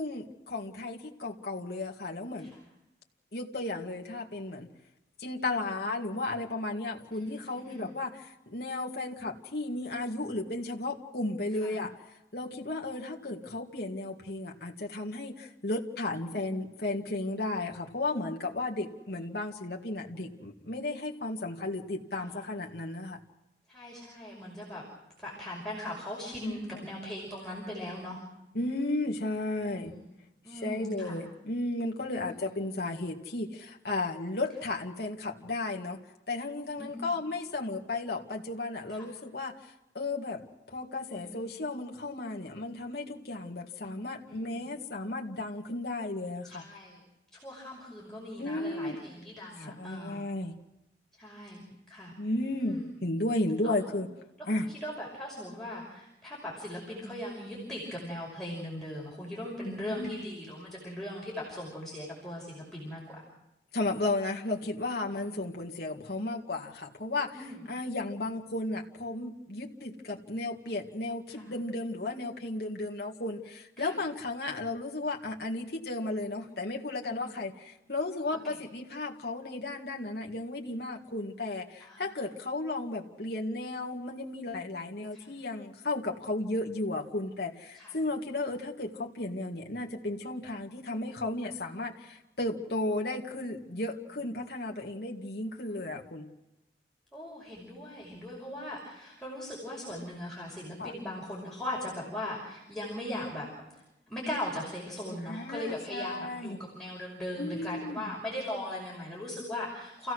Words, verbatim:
ของไทยที่เก่าๆเลยอะค่ะแล้วเหมือนยกตัวอย่างเลยถ้าเป็นเหมือนจินตลาหรือว่าอะไรประมาณเนี้ยคุณที่เขามีแบบว่าแนวแฟนคลับที่มีอายุหรือเป็นเฉพาะกลุ่มไปเลยอะเราคิดว่าเออถ้าเกิดเขาเปลี่ยนแนวเพลงอะอาจจะทำให้ลดฐานแฟนแฟนเพลงได้อะค่ะเพราะว่าเหมือนกับว่าเด็กเหมือนบางศิลปินอะเด็กไม่ได้ให้ความสำคัญหรือติดตามซะขนาดนั้นนะคะใช่ใช่เหมือนจะแบบฝฐานแฟนคลับเขาชินกับแนวเพลงตรงนั้นไปแล้วเนาะอืมใช่อืใช่มเลยค่ะอืมมันก็เลยอาจจะเป็นสาเหตุที่อ่าลดฐานแฟนคลับได้เนาะแต่ทั้งนี้ทั้งนั้นก็อือฮึไม่เสมอไปหรอกปัจจุบันอะเรารู้สึกค่ะว่าเออแบบพอกระแส Social มันเข้ามาเนี่ยมันทำให้ทุกอย่างแบบสามารถ อืม mass สามารถดังขึ้นได้เลยอะค่ะใช่ชั่วข้ามคืนก็มีอืนะหมลายๆเพลงที่ดังใชอะเออ่ใช่ค่ะอืมอืมเห็นด้วยเห็นด้วยคือแล้วแล้วอาคุณคิดว่าแบบถ้าสมมติว่าถ้าแบบศิลปินเขายังยึดติดกับแนวเพลงเดิมๆอะคุณคิดว่ามันเป็นเรื่องที่ดีหรือว่ามันจะเป็นเรื่องที่แบบส่งผลเสียกับตัวศิลปินมากกว่าสำหรับเรานะเราคิดว่ามันส่งผลเสียกับเขามากกว่าค่ะเพราะว่าอืมอ่าอย่างบางคนน่ะพอยึดติดกับแนวเปลี่ยนแนวคิดเค่ะดิมๆหรือว่าแนวเพลงเดิมๆเนาะคุณแล้วค่ะบางครั้งอะเรารู้สึกว่าอะอันนี้ที่เจอมาเลยเนาะแต่ไม่พูดแล้วกันว่าใครเรารู้สึกว่าโอเคประสิทธิภาพเขาในด้านด้านนั้นน่ะยังไม่ดีมากคุณแต่อาถ้าเกิดเขาลองแบบเปลี่ยนแนวมันยังมีหลายๆแนวที่ยังค่ะเข้ากับเขาเยอะอยู่อะคุณแต่ซึ่งเราค่ะคิดว่าเออถ้าเกิดเขาเปลี่ยนแนวเนี่ยน่าจะเป็นช่องทางที่ทำให้เขาเนี่ยสามารถ เติบโตได้ขึ้นเยอะขึ้นพัฒนาตัวเองได้ดียิ่งขึ้นเลยอะคุณโอ้เห็นด้วยเห็นด้วยเพราะว่าเรารู้สึกว่าส่วนหนึ่งอะค่ะศิลปินบางคนเขาอาจจะแบบว่ายังไม่อยากแบบไม่กล้าออกจากเซฟโซนอาเนาะก็เลยแบบพใช่ยายามแบบอยู่กับแนวเดิมอืๆเลยกลายเป็นมว่าไม่ได้ลองอะไรใหม่ๆแล้วรู้สึกว่าความ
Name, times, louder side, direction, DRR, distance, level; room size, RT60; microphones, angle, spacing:
voice 1, 0.0-2.5 3.3-4.7 5.2-11.9 12.3-23.2 26.4-26.6 28.5-29.9 30.6-36.0 36.3-40.4 40.7-46.7 48.4-49.0 49.6-50.6 52.2-54.1 54.4-54.7 59.6-60.2 63.7-96.3 100.8-100.9 105.1-106.6 107.4-108.1, left 2 dB, 55° left, 0 dB, 2.1 m, -34 dB
voice 2, 7.1-7.8 11.6-11.7 16.3-16.6 22.1-22.5 23.7-24.8 25.2-28.2 29.6-30.1 30.4-31.2 32.1-32.5 36.8-37.1 38.9-39.1 41.1-41.5 43.8-44.6 46.4-47.0 47.3-50.2 51.2-51.6 51.9-52.1 52.6-52.8 53.6-54.0 54.5-63.2 65.1-65.3 67.3-67.6 71.3-71.5 73.8-73.9 76.4-76.6 78.4-78.6 81.8-82.1 85.1-85.4 87.7-87.9 91.5-91.8 93.7-93.8 95.5-95.9 97.1-103.4 104.1-110.1, left 1 dB, 5° left, -6 dB, 5.7 m, -39 dB
29.0 x 16.5 x 6.3 m, 0.95 s
head